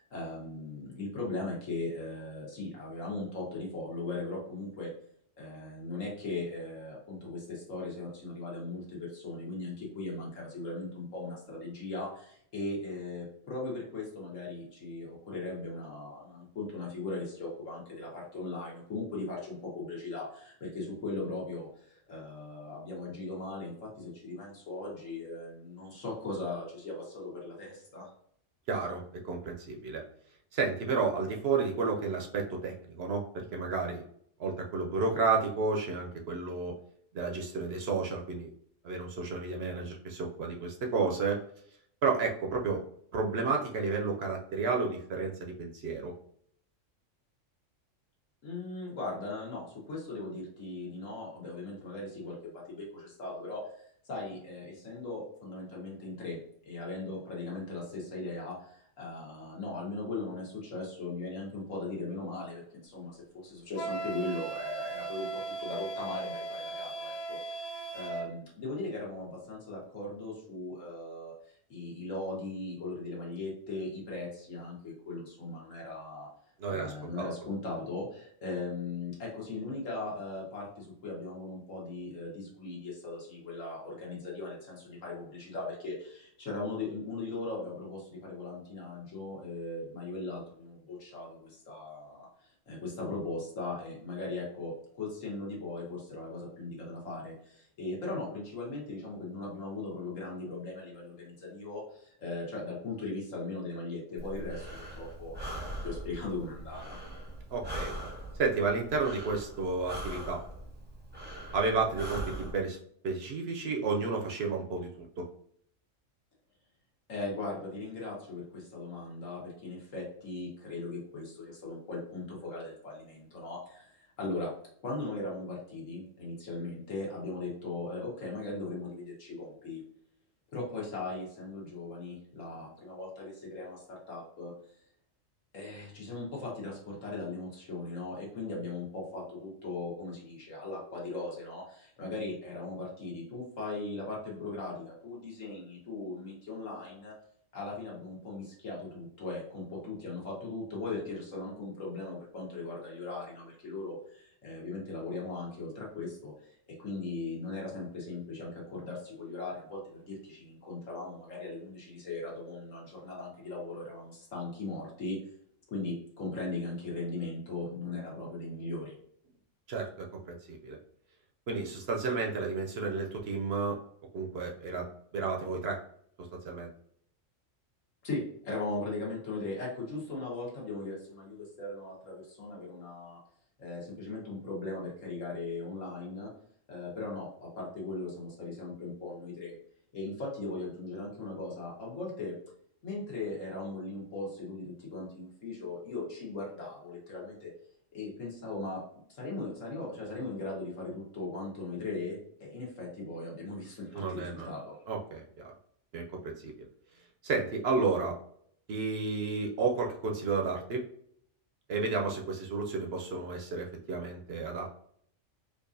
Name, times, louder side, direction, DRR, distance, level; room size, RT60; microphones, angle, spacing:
voice 1, 0.0-4.9 5.4-28.1 48.4-53.7 54.1-56.4 56.6-71.3 71.7-76.3 76.7-92.3 92.7-107.0 117.1-124.5 124.8-129.8 130.5-134.5 135.5-147.1 147.5-156.3 156.7-165.2 165.7-168.9 178.0-183.2 183.6-186.3 186.7-189.6 189.9-192.3 192.8-197.5 197.9-198.8 199.1-204.8, left 3 dB, 75° left, -3 dB, 1.7 m, -39 dB
voice 2, 28.7-30.0 30.5-34.0 34.4-36.8 37.1-38.5 38.8-41.5 42.0-42.8 43.1-46.1 76.6-77.3 107.5-107.9 108.4-110.4 111.5-112.8 113.0-115.3 169.7-170.8 171.5-173.8 174.1-174.9 175.1-175.8 176.2-176.7 203.9-204.5 204.9-205.5 205.9-206.7 207.2-208.2 208.7-210.9 211.7-214.7, right 4 dB, 60° right, 1 dB, 0.8 m, -32 dB
Wind instrument woodwind instrument, 63.7-68.3, right 4 dB, 55° left, 1.3 m, -38 dB
Breathing, 104.2-112.5, right 1 dB, 10° right, 0.7 m, -41 dB
4.6 x 2.5 x 2.6 m, 0.66 s
omnidirectional pair, 1.4 m